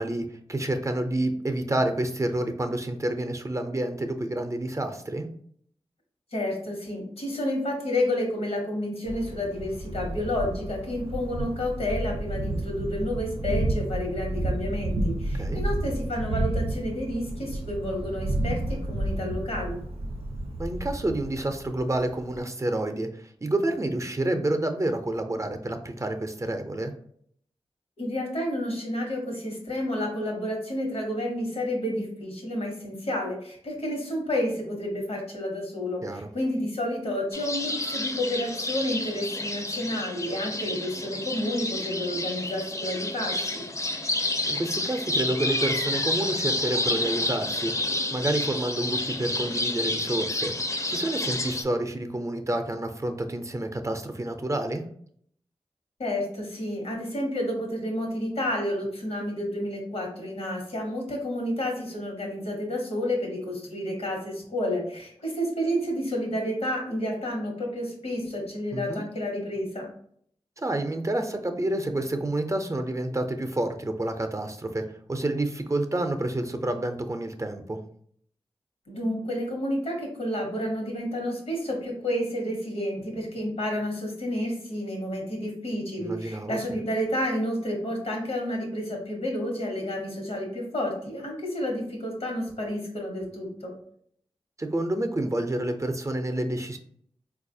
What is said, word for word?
che cercano di evitare questi errori quando si interviene sull'ambiente dopo i grandi disastri? Certo, sì. Ci sono infatti regole come la Convenzione sulla diversità biologica che impongono cautela prima di introdurre nuove specie o fare grandi cambiamenti. Okay. Inoltre si fanno valutazioni dei rischi e si coinvolgono esperti e comunità locali. Ma in caso di un disastro globale come un asteroide, i governi riuscirebbero davvero a collaborare per applicare queste regole? In realtà in uno scenario così estremo la collaborazione tra governi sarebbe difficile ma essenziale, perché nessun paese potrebbe farcela da solo. Chiaro. Quindi di solito c'è un mix di cooperazione e interessi nazionali e anche le persone comuni potrebbero organizzarsi per aiutarsi. In questi casi credo che le persone comuni cercherebbero di aiutarsi, magari formando gruppi per condividere risorse. Ci sono esempi storici di comunità che hanno affrontato insieme catastrofi naturali? Certo, sì. Ad esempio, dopo terremoti in Italia o lo tsunami del duemilaquattro in Asia, molte comunità si sono organizzate da sole per ricostruire case e scuole. Queste esperienze di solidarietà in realtà hanno proprio spesso accelerato Mhm. anche la ripresa. Sai, mi interessa capire se queste comunità sono diventate più forti dopo la catastrofe o se le difficoltà hanno preso il sopravvento con il tempo. Dunque, le comunità che collaborano diventano spesso più coese e resilienti perché imparano a sostenersi nei momenti difficili. La Immaginavo, sì. solidarietà inoltre porta anche a una ripresa più veloce e a legami sociali più forti, anche se le difficoltà non spariscono del tutto. Secondo me coinvolgere le persone nelle decisioni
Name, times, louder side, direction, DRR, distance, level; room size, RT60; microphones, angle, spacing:
voice 1, 0.0-5.3 15.4-15.6 20.6-26.9 36.0-36.3 44.5-47.7 48.1-50.5 50.9-54.8 68.7-69.0 70.6-74.8 75.1-77.8 86.0-86.6 94.6-96.8, right 1 dB, 30° right, 6 dB, 0.5 m, -29 dB
voice 2, 6.3-19.8 28.0-43.7 56.0-69.9 78.9-93.7, left 1 dB, 90° left, -1 dB, 1.1 m, -30 dB
Thunder, 9.1-22.4, right 1 dB, 85° right, 0.5 m, -31 dB
sound 1, 37.3-51.6, left 2 dB, 30° left, 0.5 m, -30 dB
4.0 x 2.3 x 2.6 m, 0.63 s
cardioid pair, 45°, 10 cm